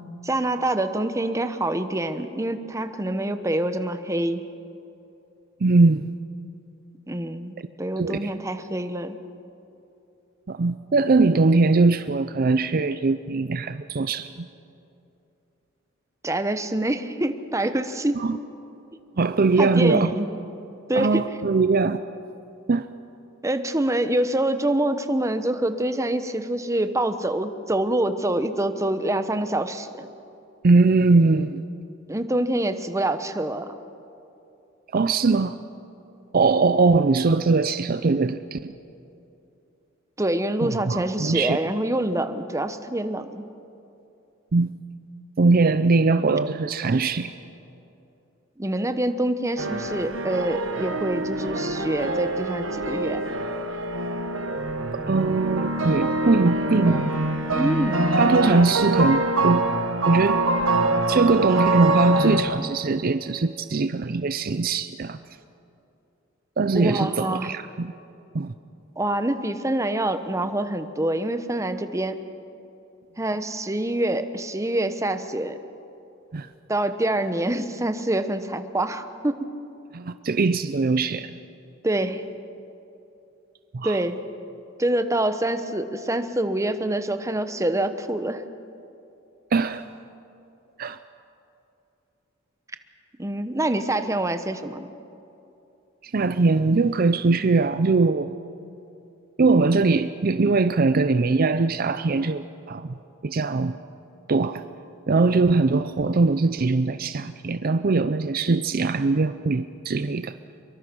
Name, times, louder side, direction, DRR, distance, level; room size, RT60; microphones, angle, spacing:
voice 1, 0.2-4.4 7.1-9.2 16.2-18.2 19.6-20.3 20.9-21.3 23.4-30.1 32.1-33.7 40.2-43.4 48.6-53.2 57.5-58.1 66.7-67.5 69.0-72.2 73.2-75.6 76.7-79.5 81.8-82.2 83.8-84.2 84.8-88.4 93.2-94.9, right 1 dB, 15° right, 9 dB, 1.0 m, -26 dB
voice 2, 5.6-6.1 8.0-8.3 10.5-14.5 18.2-18.4 19.2-20.1 20.9-22.0 22.7-22.9 30.6-31.6 34.9-35.6 36.3-38.7 40.6-41.6 44.5-44.7 45.4-47.3 54.9-57.1 58.1-59.6 60.0-60.4 61.1-65.2 66.6-67.9 68.3-68.5 76.3-76.5 79.9-81.4 83.7-84.0 89.5-89.8 90.8-91.0 96.0-98.3 99.4-103.0 103.2-103.8 104.3-104.6 105.1-110.3, right 3 dB, 45° right, 12 dB, 0.5 m, -21 dB
sound 1, 49.6-62.4, right 2 dB, 75° right, 1.5 m, -24 dB
24.5 x 23.0 x 6.1 m, 2.8 s
head